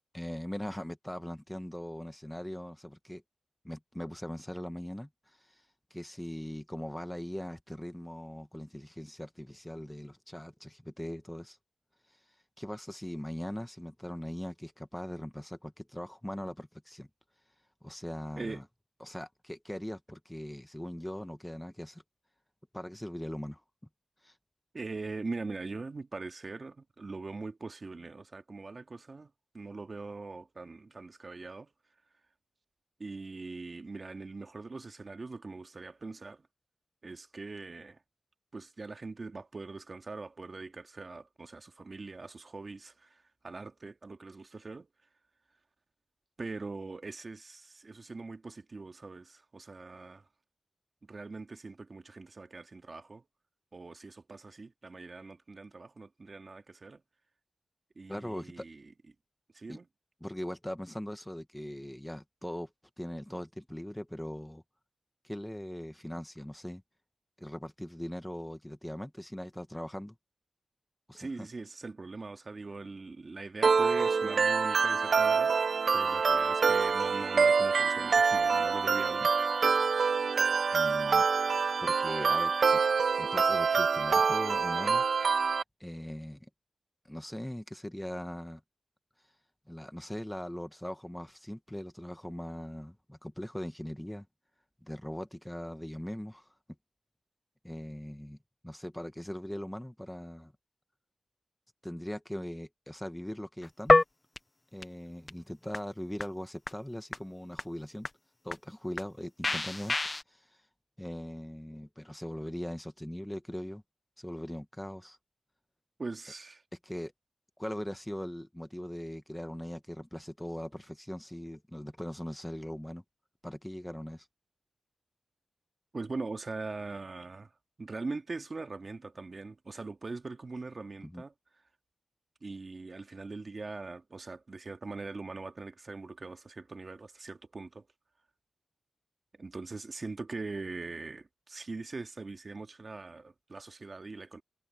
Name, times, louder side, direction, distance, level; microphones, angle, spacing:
voice 1, 0.1-3.2 3.6-5.6 5.9-11.6 12.6-17.1 17.8-18.6 19.0-22.0 22.7-23.6 24.2-24.3 58.1-58.6 59.7-59.8 60.2-62.7 63.0-64.6 65.2-66.8 67.4-70.1 71.1-71.5 80.7-81.3 81.8-82.8 83.2-85.0 85.8-86.5 87.0-88.6 89.7-94.3 94.8-96.5 97.6-98.4 98.6-100.5 101.8-103.9 104.7-108.1 108.4-110.0 110.3-110.6 111.0-113.8 114.2-115.2 116.8-117.1 117.6-123.0 123.4-124.3 131.0-131.2, equal, 10° left, 1.6 m, -40 dB
voice 2, 24.7-29.3 29.5-31.7 33.0-36.4 37.0-38.0 38.5-44.9 46.4-50.2 51.0-53.2 53.7-57.0 58.0-58.8 59.5-59.9 71.2-79.3 116.0-116.6 125.9-127.5 127.8-131.3 132.4-137.8 139.4-144.4, right 3 dB, 50° right, 2.1 m, -42 dB
sound 1, 73.6-85.6, right 5 dB, 80° right, 0.6 m, -26 dB
sound 2, 103.6-104.0 104.4-104.5 104.8-104.9 105.3-105.4 105.7-105.8 106.2-106.3 106.7-106.8 107.1-107.2 107.6-107.7 108.0-108.1 108.5-108.6 109.0-109.1 109.4-110.2, left 2 dB, 35° left, 0.6 m, -24 dB
cardioid pair, 65°, 0 cm